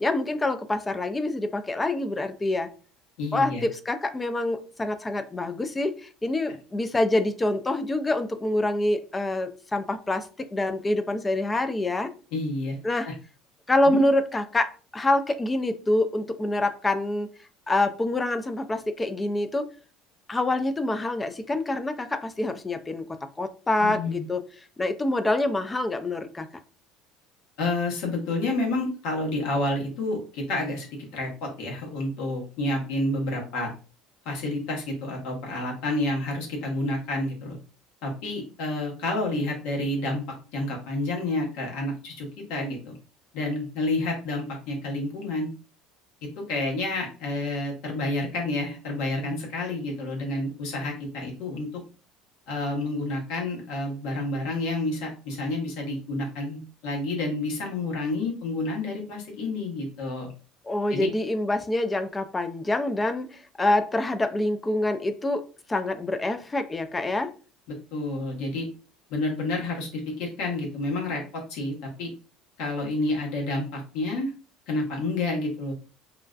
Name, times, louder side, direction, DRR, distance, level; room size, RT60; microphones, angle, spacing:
voice 1, 0.0-2.7 3.3-12.1 12.8-13.1 13.7-17.3 17.7-19.7 20.3-23.1 23.4-24.4 24.8-26.5 60.7-65.4 65.7-67.3, left 2 dB, 20° left, 9 dB, 0.3 m, -26 dB
voice 2, 3.2-3.6 12.3-12.8 13.0-13.1 13.8-14.0 23.8-24.2 27.6-30.9 31.1-33.7 34.2-37.6 38.0-40.2 40.5-42.9 43.3-45.5 46.2-51.7 52.5-60.3 60.9-61.1 67.7-68.7 69.1-72.1 72.6-74.3 74.7-75.7, left 2 dB, 70° left, 0 dB, 1.0 m, -29 dB
2.4 x 2.1 x 2.4 m, 0.37 s
supercardioid pair, 85°, 0 cm